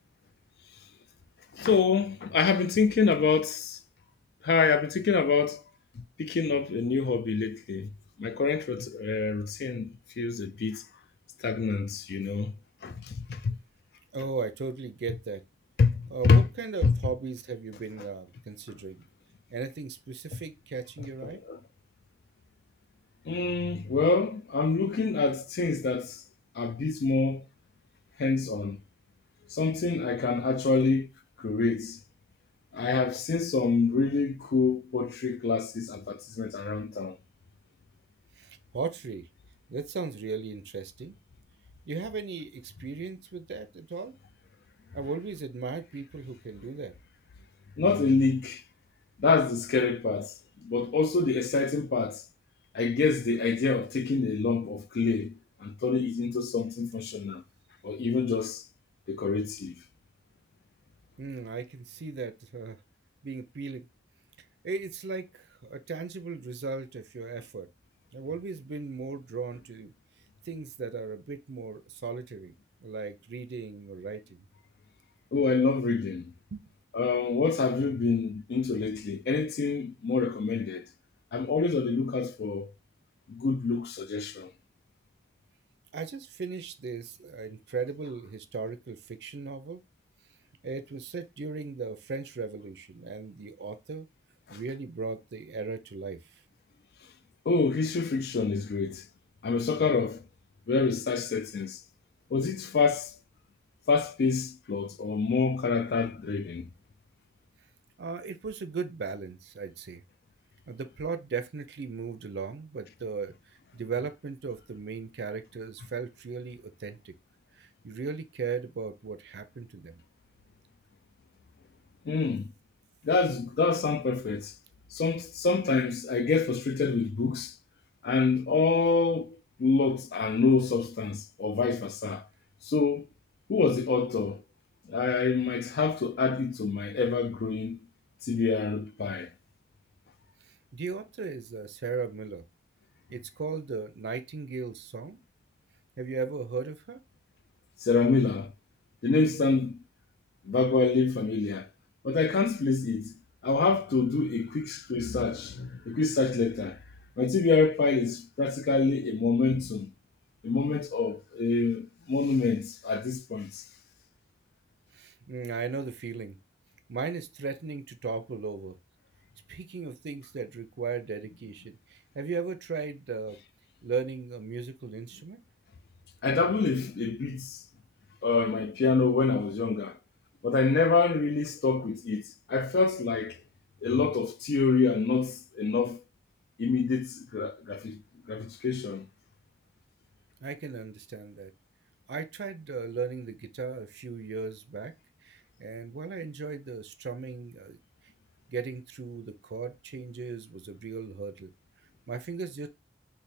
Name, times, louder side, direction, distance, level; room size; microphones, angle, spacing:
voice 1, 1.5-3.8 4.4-5.6 6.0-7.9 8.2-10.8 11.4-12.5 12.8-13.6 15.8-16.4 16.8-17.0 21.2-21.6 23.3-26.2 26.6-27.5 28.2-28.8 29.5-31.1 31.4-32.0 32.7-37.2 47.8-48.6 49.2-50.3 50.6-52.2 52.7-57.4 57.8-58.6 59.1-59.8 75.3-76.3 76.9-80.8 81.3-82.7 83.3-84.5 94.5-94.6 97.5-99.0 99.4-100.2 100.7-101.8 102.3-103.1 103.9-106.6 122.1-122.5 123.0-124.5 124.9-127.5 128.0-132.2 132.7-133.0 133.5-134.4 134.9-137.8 138.2-139.3 147.8-148.5 149.0-149.7 150.5-151.7 152.0-153.1 153.4-156.8 157.2-159.9 160.4-163.6 176.2-177.6 178.2-180.0 180.4-182.2 182.5-183.4 183.8-186.0 186.6-188.0 188.3-189.0, left 4 dB, 65° left, 0.4 m, -26 dB
voice 2, 14.1-15.4 16.1-19.0 19.5-21.4 38.4-39.2 39.7-41.1 41.9-44.1 44.9-46.9 61.2-62.8 63.2-63.9 64.6-67.7 68.1-69.9 70.5-72.5 72.8-74.4 76.5-76.6 85.9-89.8 90.6-94.1 94.5-96.2 108.0-110.0 110.7-113.3 113.7-117.1 117.6-120.0 140.7-142.4 143.1-145.2 146.0-147.0 164.9-166.4 166.9-168.7 169.5-173.4 173.8-175.4 190.4-191.5 192.1-194.9 195.2-197.8 198.5-201.5 202.1-202.7, right 5 dB, 75° right, 0.4 m, -36 dB
3.2 x 2.1 x 4.1 m
head